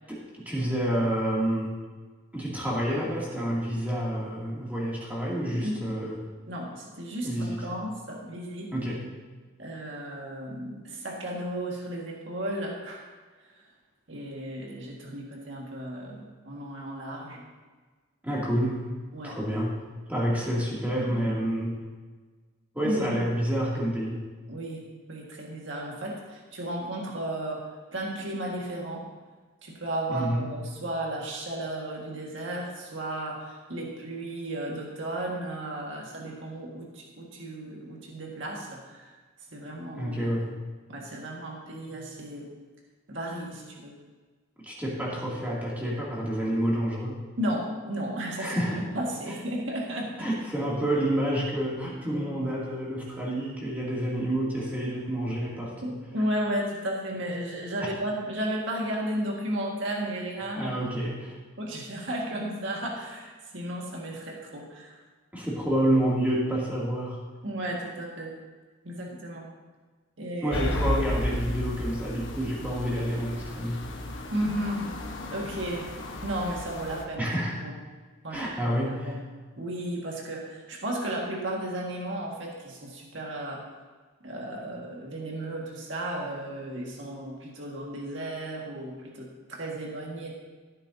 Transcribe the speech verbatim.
Tu faisais, hem, tu travaillais là-bas? C'était un visa, heu, voyage travail ou Mmh. juste, heu, Non, c'était juste visite? vacances, visite, OK. hem, sac à dos sur les épaules et j'ai tournicoté un peu, heu, en long et en large. Ah cool, Ouais. trop bien. Paraît que c'est super, mais hem, ouais, ça a l'air bizarre comme pays. Oui, oui, très bizarre. En fait, tu rencontres, heu, plein de climats différents. Tu peux avoir, Mmh mh. heu, soit la chaleur, heu, du désert, soit les pluies, heu, d'automne, heu, ça dépend où tu où tu où tu te déplaces. C'est vraiment OK, ouais. ouais, c'est vraiment un pays assez varié, si tu veux. Tu t'es pas trop fait attaquer par des animaux dangereux? Non, non, ça s'est bien passé. C'est un peu l'image que tout le monde a de l'Australie, qu'il y a des animaux qui essayent de te manger partout. Ouais, ouais, tout à fait, mais je j'avais pas j'avais pas regardé de documentaire ni rien, Ah OK. au final comme ça, sinon ça m'effraie trop. C'est probablement mieux de pas savoir. Ouais, tout à fait, exactement et Moi, j'ai trop regardé de vidéos comme ça, du coup, j'ai pas envie d'aller en Australie. mmh mh. OK. Non, mais ça vaut la peine franchement. Franchement, ça Ah vaut oui? la peine. Oui, parce que je pense que la plupart des animaux, en fait, qui sont super, heu heu, venimeux, tout ça, heu, ils sont plutôt dans le désert ou plutôt très éloignés.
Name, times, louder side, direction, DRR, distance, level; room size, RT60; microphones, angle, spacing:
voice 1, 0.1-1.7 2.3-6.2 7.2-7.6 8.7-9.0 16.1-16.2 18.2-18.8 19.2-19.7 20.1-21.8 22.7-24.2 30.1-30.4 39.9-40.4 44.6-47.3 48.4-48.8 50.2-55.7 60.5-61.3 65.3-67.2 70.4-73.8 77.2-77.6 78.3-79.2, right 1 dB, 10° right, -6 dB, 2.6 m, -28 dB
voice 2, 6.5-8.7 9.6-13.0 13.5-13.6 14.1-17.5 19.1-19.4 22.8-23.2 24.5-27.7 27.9-29.1 29.6-39.2 39.5-40.3 40.9-42.5 43.1-43.9 47.4-50.3 50.8-50.9 52.0-52.4 55.8-60.8 61.6-65.0 67.4-68.4 68.8-69.5 70.2-70.6 74.3-75.0 75.3-75.9 76.2-77.3 77.6-77.8 78.2-79.2 79.6-83.6 84.2-89.3 89.6-90.3, right 1 dB, 65° right, -2 dB, 1.8 m, -34 dB
sound 1, 70.5-77.0, left 1 dB, 60° left, 1.2 m, -33 dB
15.0 x 8.9 x 2.8 m, 1.4 s
head